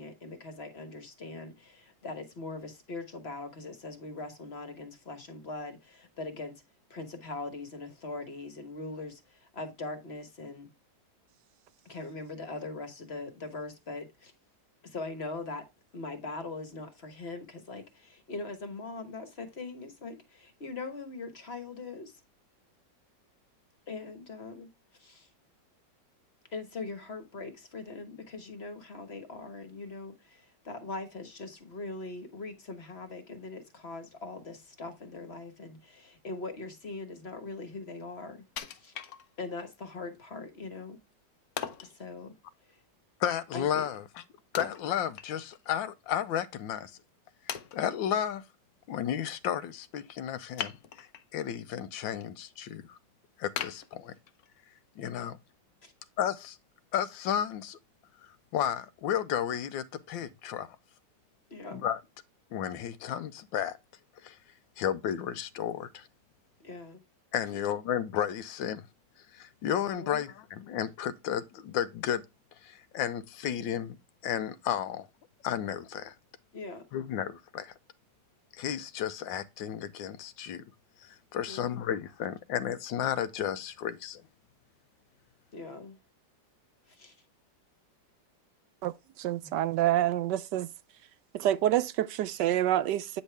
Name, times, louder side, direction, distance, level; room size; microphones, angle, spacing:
voice 1, 0.0-6.5 6.9-10.7 11.8-14.3 14.8-15.6 15.9-22.1 23.9-24.7 25.0-25.3 26.5-38.4 38.7-38.9 39.4-41.0 41.8-42.3 42.7-42.8 43.5-43.9 55.8-55.9 61.5-61.8 66.6-67.0 70.0-70.2 76.5-76.8 81.5-81.7 85.5-86.0 86.9-87.2 89.4-89.5, left 3 dB, 40° left, 1.3 m, -41 dB
Wood, 38.6-39.7 40.1-40.2 41.6-42.0 44.5-45.7 46.0-46.1 46.8-46.9 47.5-48.2 50.5-51.3 51.8-52.2 52.7-52.8 53.6-54.6 55.0-55.1, left 8 dB, 60° left, 1.1 m, -39 dB
voice 2, 43.2-44.2 44.5-46.9 47.5-48.4 48.9-50.7 51.0-53.0 53.4-54.1 55.0-55.4 56.2-56.6 56.9-57.8 58.5-60.7 61.7-62.0 62.5-63.8 64.2-64.4 64.8-66.1 67.3-68.9 69.3-72.2 72.6-74.0 74.2-75.1 75.4-76.1 76.9-77.7 78.5-80.6 81.0-84.2, left 9 dB, 85° left, 1.5 m, -33 dB
voice 3, 88.8-90.7 91.3-93.2, right 12 dB, 75° right, 1.1 m, -27 dB
9.0 x 5.4 x 3.3 m
omnidirectional pair, 2.0 m